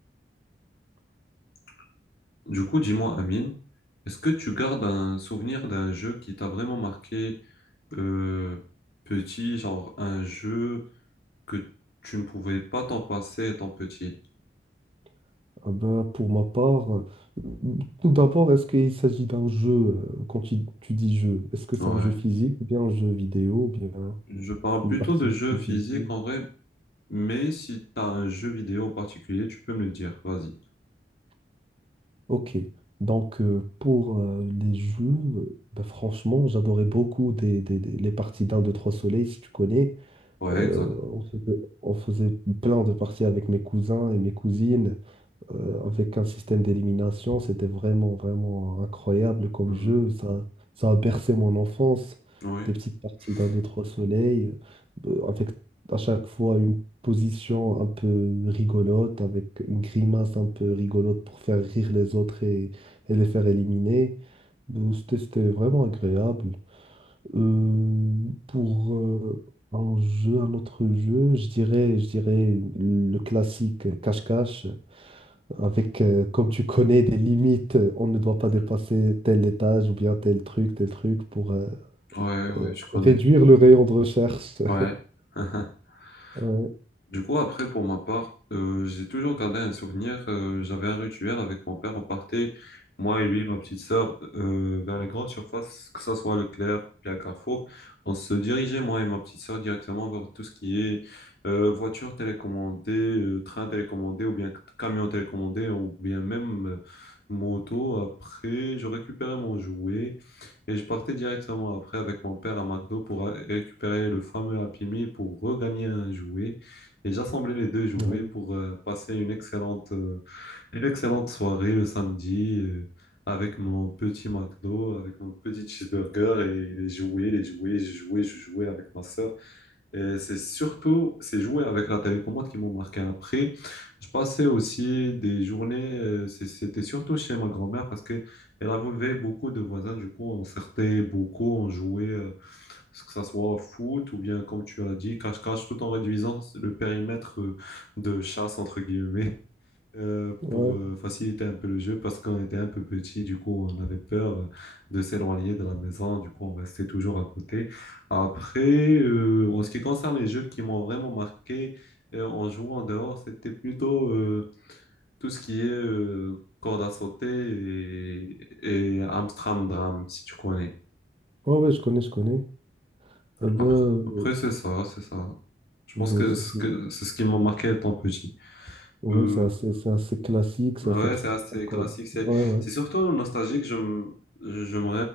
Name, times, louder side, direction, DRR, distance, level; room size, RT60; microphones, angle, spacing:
voice 1, 2.5-3.6 4.1-7.4 7.9-8.6 9.1-10.8 11.5-11.7 12.0-14.1 21.8-22.2 24.3-26.5 27.1-30.5 40.4-40.9 49.7-50.0 52.4-52.7 53.2-53.5 82.1-83.2 84.7-84.9 85.3-86.4 87.1-104.5 104.8-122.9 123.3-129.6 129.9-133.9 134.1-149.3 149.9-161.8 162.1-164.8 165.2-168.3 168.6-170.7 173.5-173.8 174.2-175.3 176.0-179.5 180.8-185.0, equal, 60° left, 3 dB, 2.5 m, -29 dB
voice 2, 15.6-17.0 17.4-20.6 20.9-24.2 24.8-25.0 25.2-25.3 25.7-26.1 32.3-32.6 33.0-39.9 40.6-41.2 41.5-41.6 41.8-45.0 45.5-50.4 50.8-52.1 52.6-52.9 53.3-54.6 55.0-55.5 55.9-64.1 64.7-66.6 67.3-69.4 69.7-75.2 75.5-81.8 82.6-84.7 86.3-86.7 118.0-118.3 150.4-150.8 171.5-172.4 173.4-174.3 176.0-176.2 176.5-176.6 179.0-181.0 181.7-181.9 182.2-182.6, right 1 dB, 30° right, 6 dB, 1.2 m, -24 dB
7.7 x 7.4 x 6.4 m, 0.37 s
head